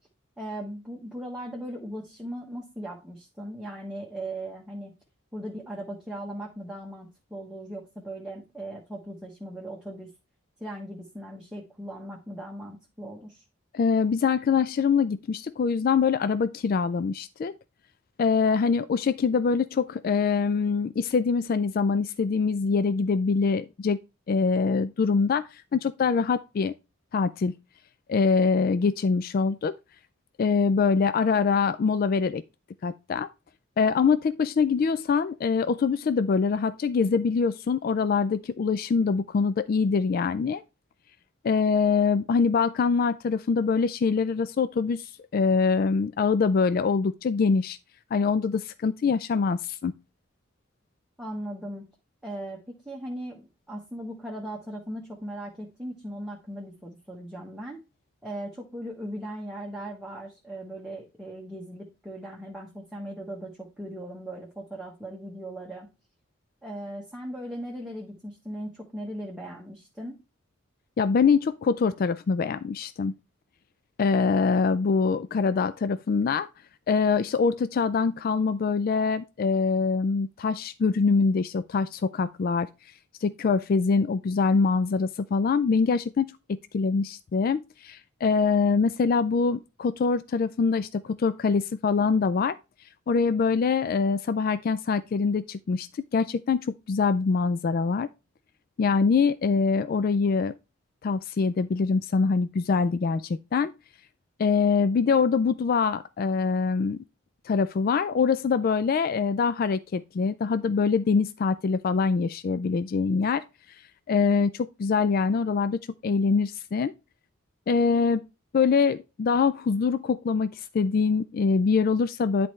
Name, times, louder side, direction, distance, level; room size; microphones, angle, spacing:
voice 1, 0.4-4.9 5.3-10.1 10.6-13.4 51.2-51.8 52.2-53.4 53.7-57.8 58.2-65.9 66.6-70.2, right 1 dB, 5° right, 1.0 m, -38 dB
voice 2, 13.7-17.5 18.2-24.0 24.3-26.7 27.1-27.5 28.1-29.8 30.4-32.4 32.8-33.3 33.8-40.6 41.4-47.8 48.1-49.9 71.0-73.1 74.0-76.5 76.9-82.7 83.2-92.6 93.1-98.1 98.8-100.5 101.0-103.7 104.4-107.0 107.5-113.4 114.1-116.9 117.7-118.2 118.5-122.5, left 5 dB, 45° left, 0.3 m, -24 dB
10.0 x 4.2 x 3.2 m
head